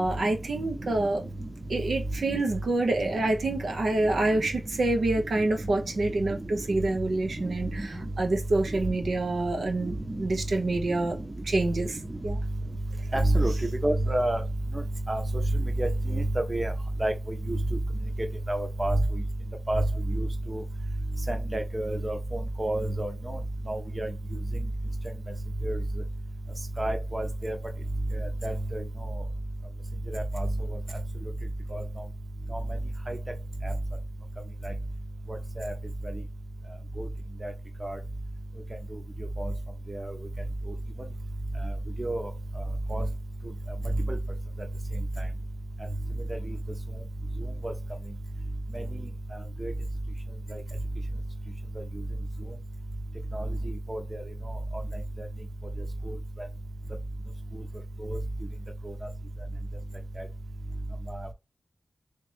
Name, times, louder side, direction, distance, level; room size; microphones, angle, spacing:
voice 1, 0.0-1.3 1.7-11.2 11.4-12.0 12.2-12.4, right 2 dB, 80° right, 0.8 m, -27 dB
voice 2, 7.4-7.9 8.7-8.8 9.5-10.3 10.9-11.0 12.1-12.2 13.1-13.5 13.8-14.4 14.7-15.2 15.8-16.7 17.0-17.6 18.2-19.2 19.7-20.6 21.3-23.4 23.7-24.1 25.6-25.8 26.8-27.6 28.1-28.8 30.1-30.8 31.7-31.8 32.5-32.6 33.1-33.2 33.6-33.7 34.6-34.7 35.6-35.7 37.0-37.1 37.4-37.5 37.8-38.0 39.4-39.5 39.9-40.1 42.0-42.3 42.9-43.1 44.1-44.2 46.3-46.4 47.6-47.7 48.7-48.8 49.6-49.7 50.5-50.6 53.3-54.2 56.1-56.2 58.0-58.2 58.8-58.9 60.2-60.3 61.1-61.3, right 1 dB, 30° right, 0.9 m, -29 dB
3.4 x 2.9 x 3.2 m
wide cardioid pair, 65°, 0 cm